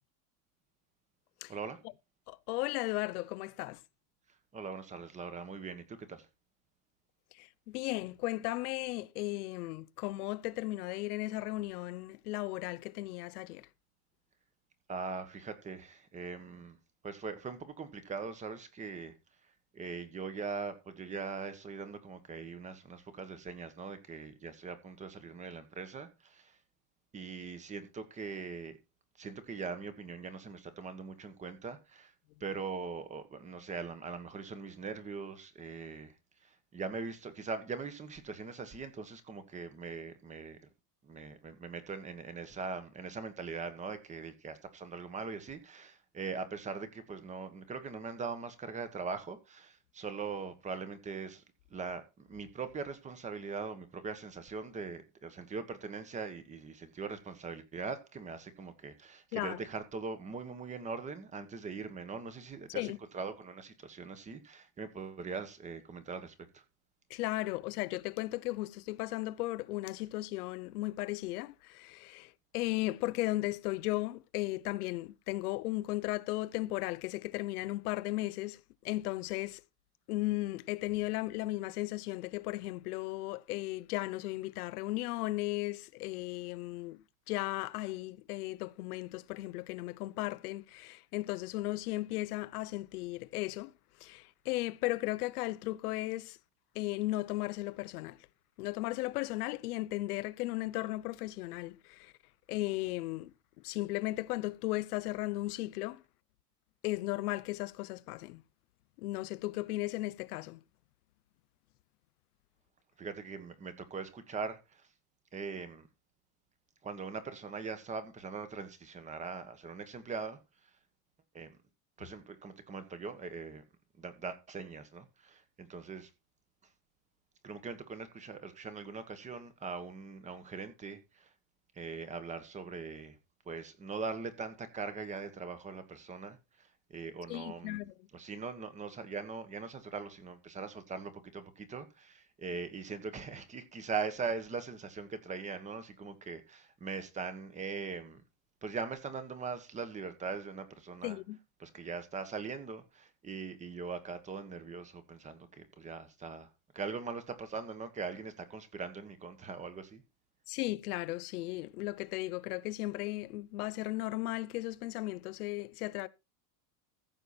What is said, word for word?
Hola, hola. O- Hola Eduardo, ¿cómo estás? Hola, buenas tardes, Laura. Muy bien. ¿Y tú qué tal? Bien, cuéntame em, cómo te terminó de ir en esa reunión laboral que tenías ayer. Ah, fíjate, em, pues fue, fue un poco complicado. Sabes que eh, yo ya, pues yo ya estoy dando como que ahí unas, unas pocas de señas, ¿no? De que ya estoy a punto de salirme de la empresa y siento que, siento que ya mi opinión ya no se me está tomando mucho en cuenta, pero no sé, a lo, a lo mejor son mis nervios. eh, ya me he visto, quizá ya me he visto en situaciones así, entonces como que me, me, me, me- me meto en, en- en esa, en esa mentalidad, ¿no? De que, de que ya está pasando algo malo y así. Eh, a pesar de que pues no, no- creo que no me han dado más carga de trabajo, solo probablemente es la, mi propia responsabilidad o mi propia sensación de, de sentido de pertenencia y, y sentido de responsabilidad que me hace como que querer Claro. dejar todo muy, muy, muy en orden antes de irme, ¿no? No sé si te has Sí, encontrado con una situación así, ¿qué me podrías eh, comentar al respecto? claro, o sea, yo te cuento que justo estoy pasando por una situación muy parecida. Eh, porque donde estoy yo, eh, también tengo un contrato temporal que sé que termina en un par de meses. Entonces mm, he tenido la, la misma sensación de que, por ejemplo, eh, ya no soy invitada a reuniones, em, ya hay eh, documentos, por ejemplo, que no me comparten. Entonces uno sí empieza a sentir eso. Eh, pero creo que acá el truco es eh, no tomárselo personal. No tomárselo personal y entender que en un entorno profesional, Em, simplemente cuando tú estás cerrando un ciclo, es normal que esas cosas pasen. No sé tú qué opines en este caso. Fíjate que me, me tocó escuchar em, cuando una persona ya estaba empezando a transicionar a, a ser un ex empleado, em, pues em, como te comento yo, eh, da, da señas, ¿no? Entonces, creo que me tocó en escuchar, escuchar en alguna ocasión a un, a un gerente eh, hablar sobre, pues, no darle tanta carga ya de trabajo a la persona, eh, o Sí, no, claro. o si no, no, no sa- ya no, ya no saturarlo, sino empezar a soltarlo poquito a poquito. eh, y siento que, que quizá esa es la sensación que traía, ¿no? Así como que me están, eh, pues ya me están dando más las libertades de una persona, Sí, pues que ya está saliendo. Y, y yo acá todo nervioso pensando que pues ya está, que algo malo está pasando, ¿no? Que alguien está conspirando en mi contra o algo así. sí, claro, sí. Lo que te digo, creo que siempre va a ser normal que esos pensamientos se, se, atra-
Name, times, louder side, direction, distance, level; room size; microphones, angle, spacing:
voice 1, 2.3-3.8 7.3-13.7 59.3-59.6 62.7-63.0 67.1-79.6 80.1-93.7 94.0-96.4 96.7-98.2 98.6-102.1 102.5-103.3 103.6-106.0 106.8-108.4 109.0-110.6 137.3-137.9 151.0-151.4 160.5-166.1, left 18 dB, 90° left, 0.8 m, -36 dB
voice 2, 4.3-6.3 14.9-16.8 17.0-19.1 19.4-26.6 27.1-28.8 29.2-32.1 32.4-36.1 36.4-40.6 41.0-51.4 51.7-66.6 113.0-114.9 115.3-115.9 116.8-120.7 121.3-121.6 122.0-123.6 124.0-126.1 127.4-131.3 131.7-133.2 133.4-137.8 138.1-148.2 148.6-151.2 151.6-160.0, right 5 dB, 15° right, 1.4 m, -41 dB
15.0 x 7.0 x 4.3 m
supercardioid pair, 165°, 44 cm